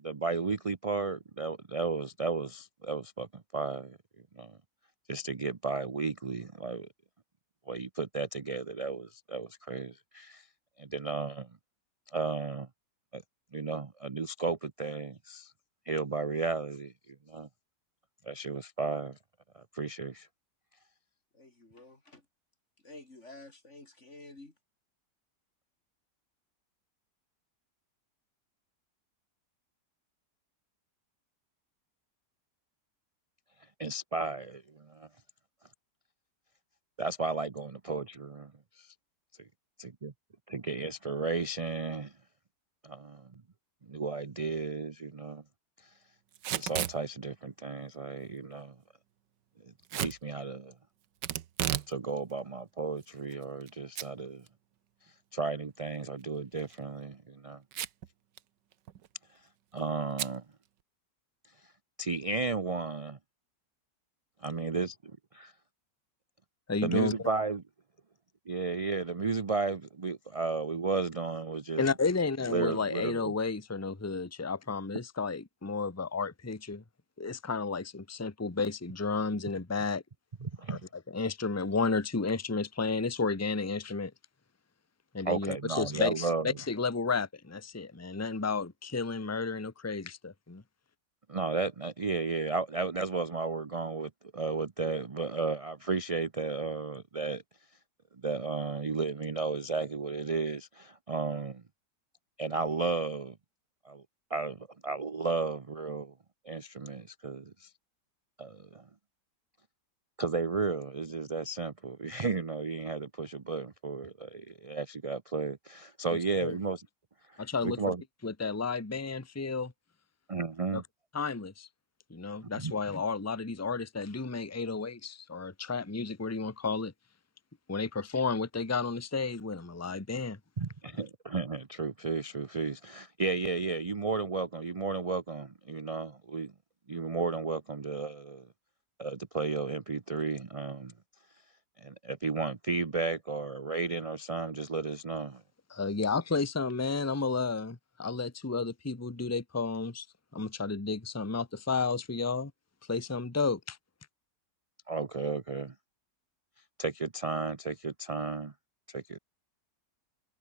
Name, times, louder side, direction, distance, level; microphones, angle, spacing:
voice 1, 0.0-4.0 4.3-4.6 5.1-6.9 7.7-10.5 10.8-11.5 12.1-12.7 13.1-13.2 13.5-15.5 15.9-17.5 18.2-19.2 19.5-20.3 33.8-35.1 37.0-38.5 38.8-38.9 39.4-39.5 39.8-40.1 40.5-42.1 42.8-43.3 43.9-45.4 45.8-45.9 46.5-48.8 49.6-50.7 51.9-54.5 55.0-57.6 59.3-59.4 59.7-60.4 61.6-61.7 62.0-63.2 64.4-65.5 66.8-67.6 68.5-71.9 72.5-73.3 80.4-80.8 85.2-86.5 91.3-97.4 98.1-101.6 102.4-103.4 103.8-104.0 104.3-106.1 106.4-107.7 108.4-108.9 110.2-116.9 117.3-118.0 120.3-120.8 122.6-122.7 130.6-136.5 136.9-138.5 139.0-140.9 141.8-145.4 154.9-155.7 156.8-158.5 158.9-159.2, right 4 dB, 45° right, 0.4 m, -34 dB
voice 2, 21.3-22.3 22.8-24.5, left 2 dB, 40° left, 4.2 m, -51 dB
Packing tape duct tape / Tearing, 46.3-47.0 49.9-50.2 51.2-51.9 52.3-52.4 53.1-53.7 54.0-54.1 54.5-54.6 56.5-56.8 57.7-58.1 58.4-58.5 58.7-59.1 60.2-60.4, right 11 dB, 85° right, 1.6 m, -33 dB
voice 3, 66.7-67.1 71.8-76.8 77.2-80.0 80.7-80.8 81.1-84.1 85.1-90.6 116.4-116.5 117.4-117.8 118.2-119.7 120.7-120.8 121.1-121.7 122.1-126.9 127.7-130.4 145.7-150.1 150.3-152.5 152.9-153.8, left 4 dB, 10° left, 1.1 m, -32 dB
omnidirectional pair, 1.9 m